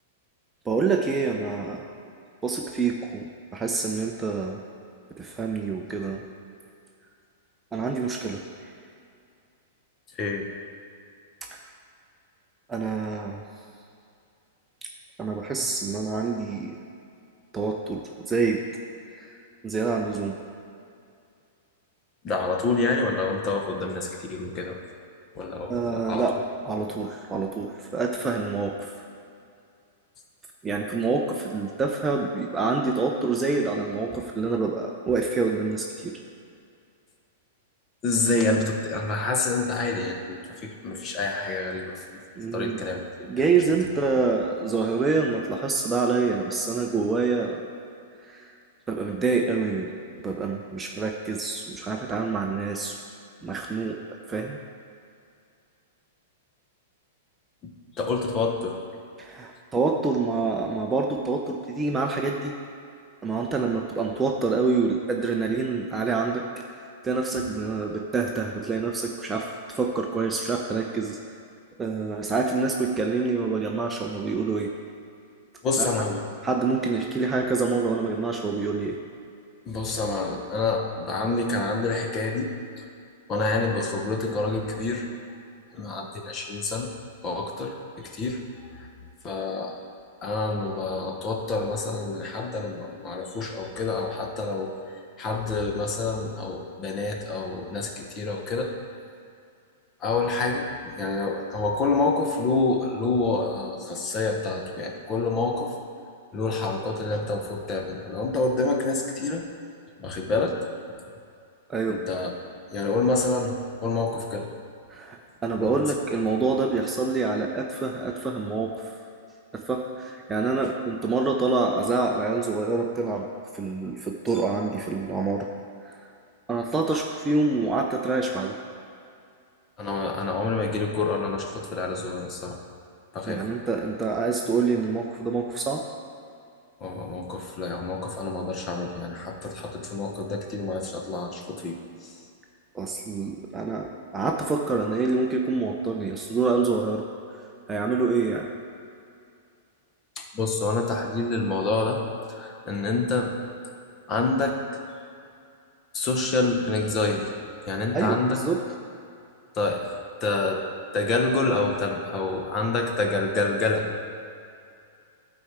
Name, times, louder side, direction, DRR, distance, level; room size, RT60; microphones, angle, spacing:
voice 1, 0.7-1.9 2.4-4.6 5.2-6.2 7.7-8.4 11.5-11.6 12.7-13.4 15.2-16.7 17.5-18.0 18.3-18.6 19.6-20.3 25.7-26.3 26.6-28.9 30.6-36.2 42.4-42.8 43.3-47.6 48.3-48.4 48.9-49.9 50.2-53.0 53.4-54.0 54.3-54.6 59.2-62.5 63.2-66.4 67.0-69.5 69.8-71.2 71.8-74.7 75.8-75.9 76.4-79.0 111.7-112.0 114.9-115.2 115.4-118.9 119.5-123.3 123.5-125.5 125.9-126.0 126.5-128.6 133.3-135.8 142.7-147.0 147.7-148.5 157.9-158.6, right 4 dB, 15° right, 1 dB, 0.6 m, -26 dB
voice 2, 10.1-10.5 22.2-24.8 25.3-26.3 38.0-42.1 42.5-43.0 43.4-43.5 57.6-58.8 75.6-76.2 79.6-82.9 83.3-85.1 85.7-86.9 87.2-88.9 89.2-89.7 90.2-98.7 100.0-105.7 106.3-109.5 110.0-110.6 111.9-112.3 112.7-114.5 115.6-115.9 120.6-120.7 129.8-132.6 133.1-133.4 136.8-142.2 150.2-152.0 152.3-153.4 154.1-154.6 155.9-157.3 157.7-158.4 159.5-159.9 160.2-160.7 160.9-164.0, left 3 dB, 25° left, 2 dB, 0.9 m, -27 dB
11.0 x 4.4 x 4.7 m, 2.4 s
hypercardioid pair, 145°, 0 cm